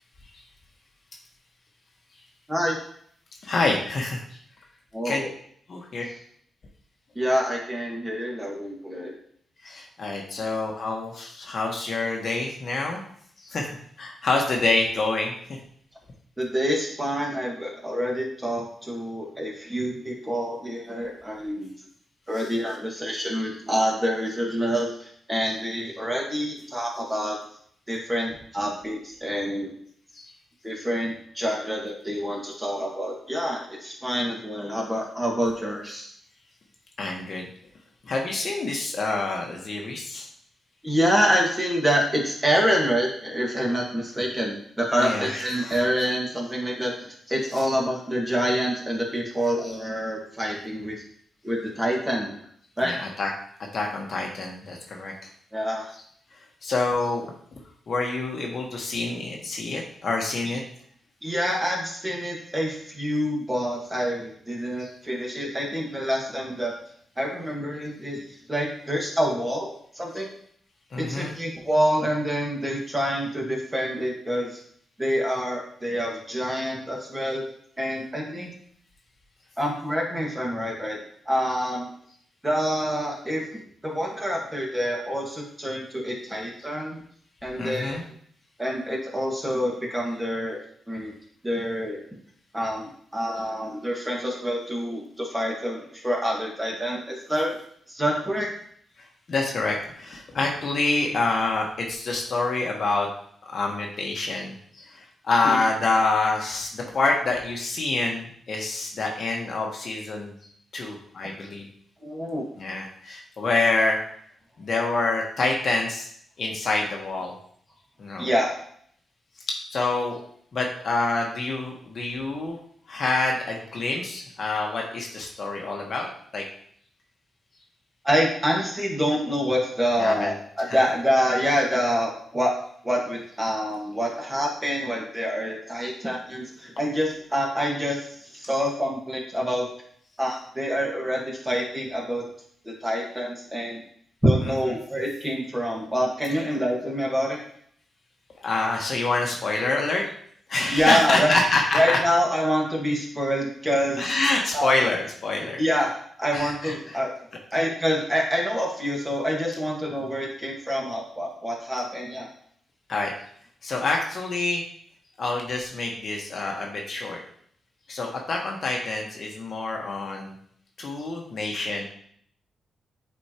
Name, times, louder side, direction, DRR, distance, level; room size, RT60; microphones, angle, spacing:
voice 1, 3.4-4.2 5.0-5.2 5.7-6.0 9.6-13.0 13.4-13.7 14.0-15.3 30.1-30.3 37.0-37.5 38.0-40.3 45.0-45.8 52.8-53.3 53.7-55.1 56.6-57.2 57.9-60.6 64.8-64.9 70.9-71.3 87.6-88.0 99.3-103.1 103.5-104.8 105.3-110.3 110.7-111.7 112.6-114.0 114.6-116.1 116.4-117.3 118.0-118.3 119.7-120.2 120.5-122.6 122.9-126.1 126.3-126.4 130.0-130.3 130.6-130.7 144.4-144.5 148.4-150.0 150.5-151.8 154.0-155.6 156.3-157.0 162.9-163.1 163.6-164.6 165.2-167.2 167.9-170.3 170.8-171.8, left 3 dB, 55° left, 0 dB, 1.2 m, -26 dB
voice 2, 4.9-5.3 7.2-9.1 16.4-21.7 22.3-27.4 27.9-29.7 30.6-36.1 40.8-46.9 47.3-51.0 51.4-52.4 52.8-52.9 55.5-55.9 61.2-66.7 67.2-70.3 71.0-74.6 75.0-77.5 77.8-78.5 79.6-81.0 81.3-81.9 82.4-87.0 87.4-88.0 88.6-90.6 90.9-91.1 91.4-92.0 92.5-97.6 97.9-98.5 105.4-105.6 112.0-112.4 118.2-118.5 128.0-132.5 132.8-139.7 140.2-142.2 142.7-143.8 144.2-147.4 150.7-151.3 151.7-154.1 154.5-154.8 155.6-155.9 156.2-157.1 157.5-162.3, equal, 10° right, -2 dB, 1.7 m, -26 dB
8.0 x 4.4 x 2.9 m, 0.63 s
cardioid pair, 100°, 0 cm